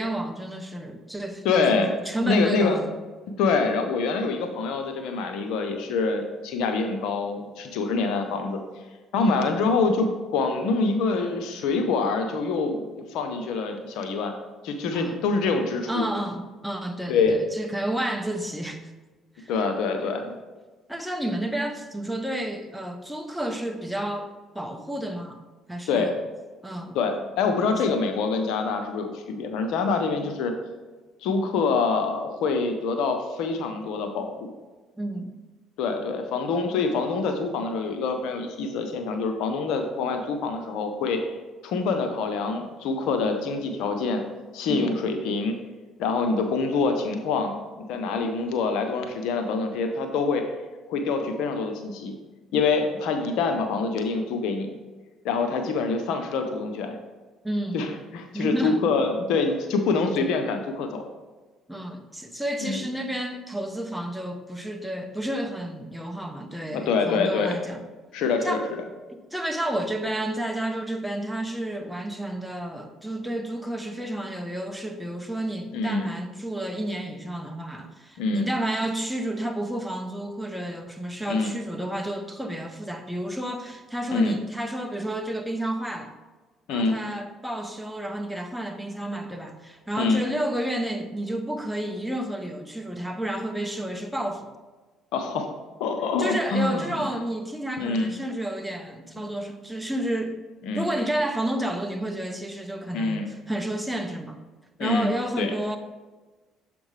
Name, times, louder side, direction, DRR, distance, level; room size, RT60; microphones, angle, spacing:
voice 1, 0.0-1.5 1.8-2.9 9.2-9.6 14.9-15.2 15.9-18.9 19.4-19.5 20.9-25.4 25.7-26.1 26.6-27.0 35.0-35.3 44.7-45.1 57.4-57.9 58.3-58.8 61.7-67.8 68.4-68.6 69.1-86.1 86.7-94.5 96.2-100.4 100.7-104.4 104.8-105.8, right 1 dB, 5° right, 4 dB, 0.8 m, -31 dB
voice 2, 1.4-1.9 2.2-2.8 3.4-8.6 9.1-14.3 14.6-16.1 17.1-17.3 19.5-20.4 25.9-26.1 26.9-30.5 31.2-34.3 35.8-41.3 41.6-44.2 44.5-45.5 46.0-50.4 50.9-52.1 52.5-54.7 55.2-57.0 57.7-61.0 62.6-62.9 66.7-67.6 68.1-68.6 75.7-76.1 78.2-78.5 81.3-81.5 84.1-84.4 86.7-87.0 90.0-90.2 95.1-95.5 95.8-96.9 97.8-98.1 100.6-100.8 102.9-103.3 104.8-105.1 105.4-105.5, left 4 dB, 75° left, 6 dB, 0.7 m, -25 dB
7.2 x 5.2 x 3.2 m, 1.3 s
supercardioid pair, 70°, 0 cm